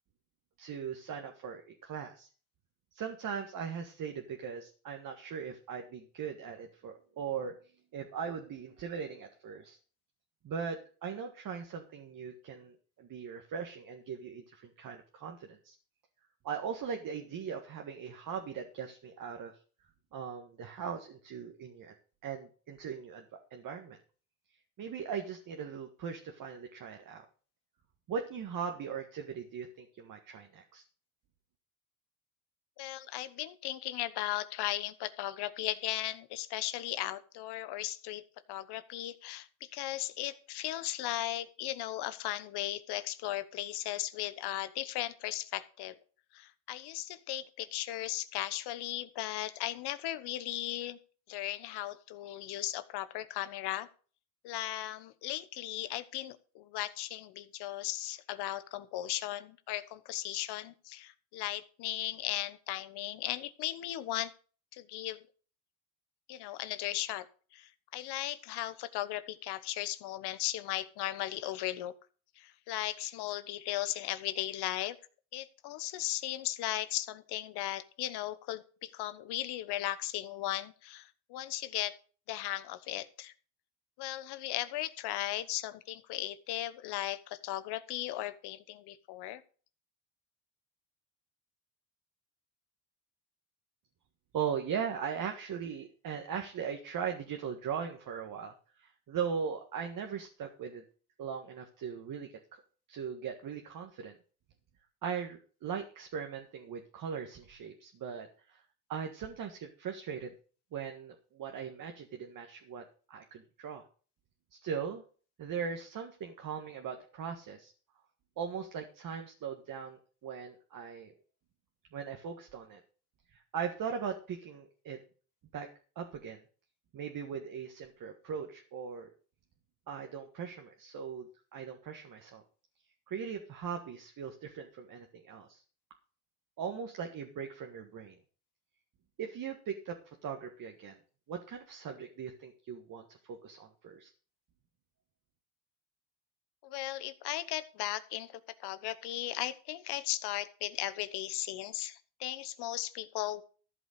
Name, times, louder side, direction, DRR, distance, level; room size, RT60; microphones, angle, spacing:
voice 1, 0.6-2.3 2.9-7.5 7.9-9.8 10.4-15.7 16.4-19.5 20.1-21.9 22.2-23.2 23.5-24.0 24.8-27.2 28.1-30.8 94.3-100.8 101.2-102.6 102.9-104.1 105.0-108.6 108.9-110.3 110.7-113.8 114.5-115.0 115.4-117.7 118.4-121.1 121.9-122.8 123.3-125.0 125.5-125.7 125.9-126.4 126.9-129.1 129.9-132.4 133.1-135.6 136.6-138.2 139.2-141.0 141.3-144.1, right 7 dB, 50° right, 3 dB, 1.7 m, -39 dB
voice 2, 32.8-38.2 38.5-45.9 46.3-51.0 51.3-53.9 54.4-64.3 64.7-65.2 66.3-67.3 67.5-71.9 72.4-75.0 75.3-81.9 82.3-83.3 84.0-89.4 146.6-148.3 148.6-153.4, left 14 dB, 65° left, 13 dB, 1.2 m, -37 dB
14.0 x 5.1 x 6.6 m, 0.40 s
supercardioid pair, 75°, 43 cm